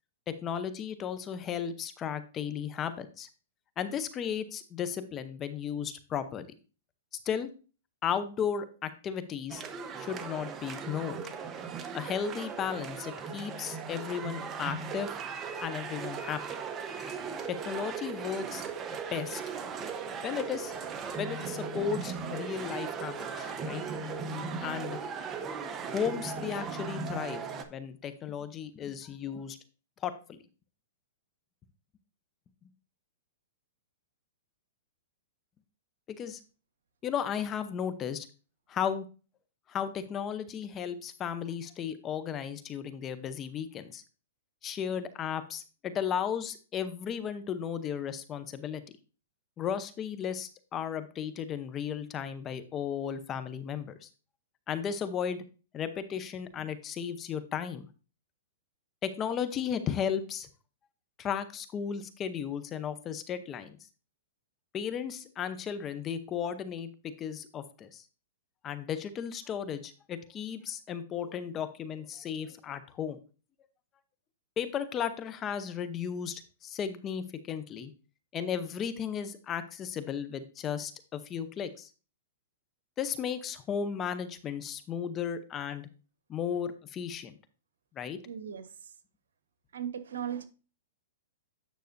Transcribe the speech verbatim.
Technology, it also helps track daily habits. And this creates discipline when used properly. Still, outdoor activities should not be ignored. A healthy balance, it keeps everyone active and everyone happy. Technology works best when it is when it supports real life habits, right? And homes, they actually thrive when technology is used thoughtfully. Because you know, I have noticed how how technology helps families stay organized during their busy weekends. Shared apps, it allows everyone to know their responsibility. Grocery lists are updated in real time by all family members. And this avoid repetition and it saves your time. Technology, it helps track school schedules and office deadlines. Parents and children, they coordinate because of this. And digital storage, it keeps important documents safe at home. Paper clutter has reduced significantly, and everything is accessible with just a few clicks. This makes home management smoother and more efficient, right? Yes. And technology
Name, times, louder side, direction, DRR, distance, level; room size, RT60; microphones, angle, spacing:
voice 1, 0.3-3.3 3.8-6.5 7.3-7.5 8.0-9.6 10.0-11.2 11.9-15.1 15.6-16.4 17.5-18.6 19.1-19.4 20.2-20.7 21.1-23.8 24.6-25.0 25.9-27.4 27.7-29.6 30.0-30.4 36.1-36.4 37.0-38.3 38.7-39.1 39.7-44.0 44.6-48.8 49.6-54.1 54.7-55.4 55.7-57.9 59.0-60.5 61.2-63.8 64.7-68.0 68.6-73.2 74.6-77.9 78.3-81.9 83.0-85.9 86.3-87.3 88.0-88.2, left 8 dB, 25° left, 11 dB, 0.8 m, -35 dB
sound 1, 9.5-27.6, right 5 dB, 25° right, 0.9 m, -38 dB
voice 2, 88.2-88.9 89.7-90.4, right 9 dB, 80° right, 9 dB, 1.2 m, -37 dB
9.2 x 6.3 x 2.6 m, 0.35 s
hypercardioid pair, 135°, 0 cm